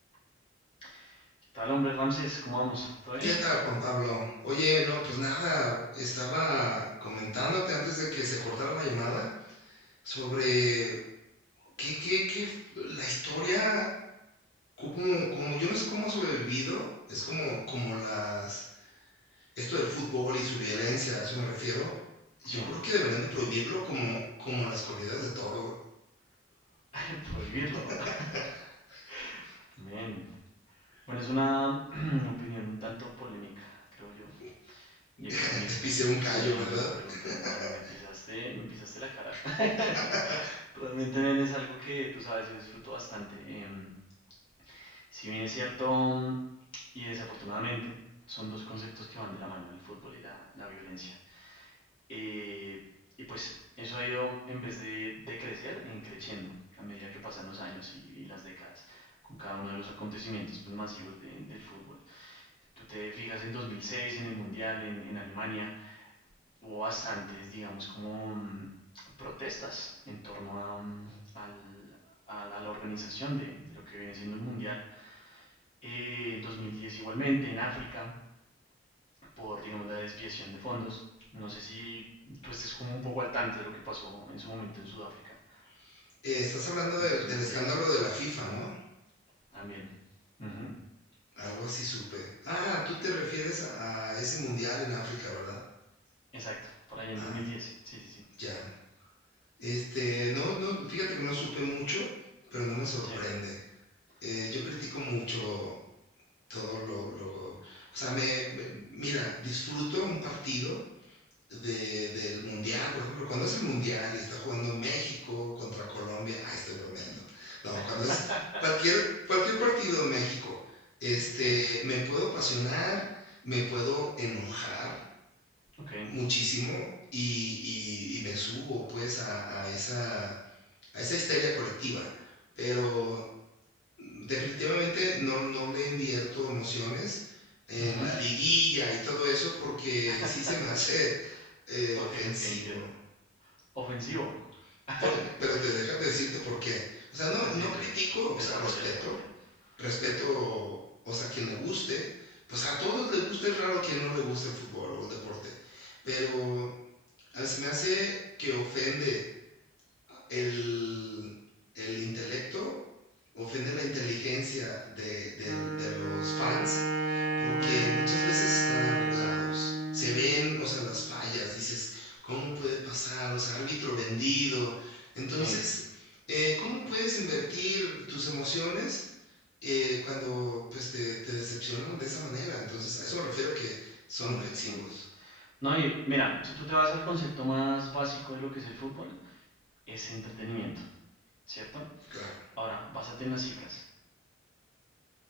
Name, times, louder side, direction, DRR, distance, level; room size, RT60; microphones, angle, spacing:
voice 1, 0.8-1.2 1.5-3.3 22.5-22.7 26.9-28.3 29.1-29.4 29.8-30.4 31.1-40.0 40.2-40.5 40.7-43.9 44.6-46.3 46.7-48.0 48.3-51.7 52.1-52.8 53.2-59.1 59.4-62.5 62.8-66.1 66.6-68.7 69.2-71.8 72.3-75.5 75.8-78.1 79.4-81.0 81.3-85.6 87.0-87.7 89.5-89.9 90.4-90.7 96.3-98.2 103.0-103.2 104.3-104.4 117.7-119.0 121.1-121.6 125.9-126.1 137.8-138.1 140.1-140.8 141.9-142.9 143.4-145.2 145.5-145.8 147.4-148.0 148.4-149.3 149.6-149.8 163.7-163.8 165.8-166.1 167.6-167.9 175.3-175.6 184.2-184.8 185.1-189.4 189.9-190.9 191.5-193.9, equal, 30° left, -9 dB, 1.3 m, -37 dB
voice 2, 3.2-9.3 10.0-11.0 11.8-13.9 14.8-18.6 19.6-21.9 22.5-25.7 27.4-27.5 28.9-29.1 29.4-29.5 34.4-34.5 35.3-38.0 40.3-40.6 86.2-88.8 91.4-95.6 97.2-97.4 98.4-98.7 99.6-102.1 102.5-103.6 104.2-105.7 106.5-110.8 111.5-118.2 118.6-120.6 121.0-125.0 126.0-126.9 127.1-130.3 130.9-132.3 132.6-133.2 134.0-137.4 137.7-142.9 145.0-149.1 149.8-150.8 151.0-156.7 157.3-159.2 160.1-161.3 161.7-162.8 163.3-175.8 176.3-179.0 179.6-185.0 192.1-192.4, left 1 dB, 60° left, -7 dB, 1.0 m, -32 dB
Wind instrument woodwind instrument, 165.4-171.2, right 2 dB, 60° right, 0.5 m, -31 dB
4.9 x 2.3 x 3.0 m, 0.86 s
head